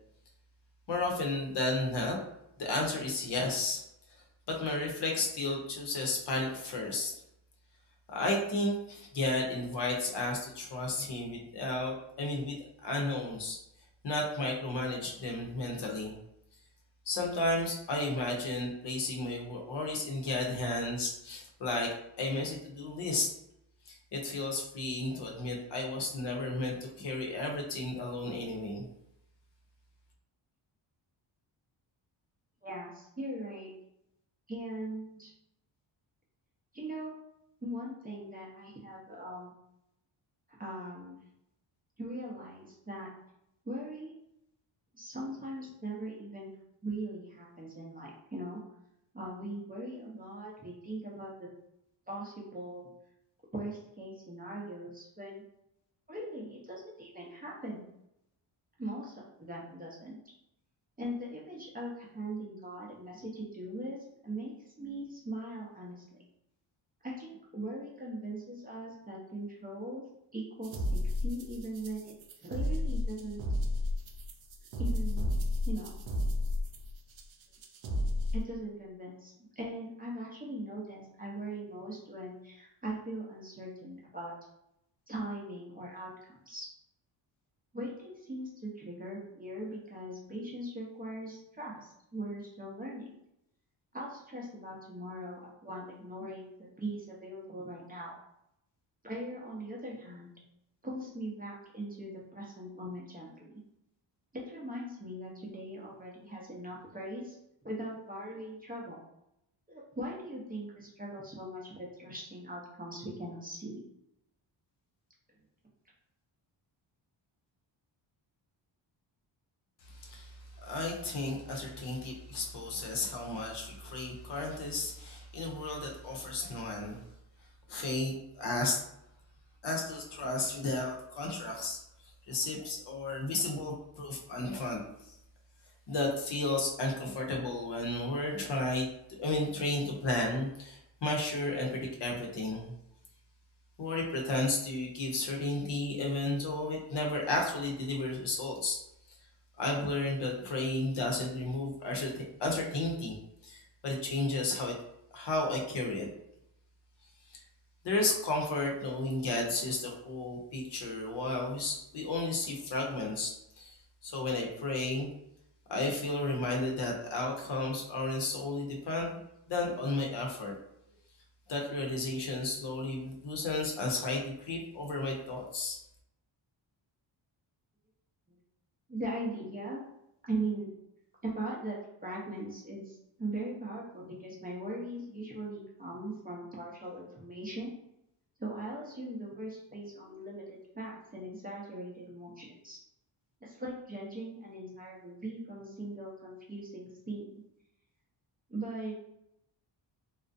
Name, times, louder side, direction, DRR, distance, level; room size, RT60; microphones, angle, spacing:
voice 1, 0.9-2.2 2.6-3.8 4.5-7.1 8.1-13.6 14.0-16.2 17.1-21.9 22.2-23.3 23.9-28.9 119.9-127.0 127.7-128.8 129.6-131.8 132.3-135.1 135.9-142.7 143.8-148.8 149.6-153.2 153.4-154.7 155.1-156.1 157.3-157.4 157.8-163.8 164.0-165.1 165.7-169.2 169.5-170.5 171.5-175.8, left 2 dB, 60° left, 0 dB, 0.7 m, -33 dB
voice 2, 32.6-33.7 34.5-35.3 36.7-37.1 37.6-39.5 40.6-41.2 42.0-43.1 43.7-44.1 44.9-46.5 46.8-48.6 49.1-51.5 52.1-52.9 53.5-55.4 56.1-57.8 58.8-60.2 61.0-64.0 64.2-66.0 67.0-70.0 70.3-72.2 72.4-73.4 74.8-75.3 75.7-76.0 78.3-84.3 85.1-86.7 87.7-93.2 93.9-98.2 99.0-100.3 100.8-103.5 104.3-107.3 107.6-109.0 109.7-113.8 178.9-179.9 180.2-180.7 181.2-187.7 188.4-192.8 193.4-197.3 198.5-198.9, right 1 dB, 20° right, -4 dB, 0.6 m, -40 dB
sound 1, 70.6-78.4, left 1 dB, 70° right, 0.5 m, -32 dB
2.4 x 2.1 x 2.5 m, 0.80 s
cardioid pair, 95°, 48 cm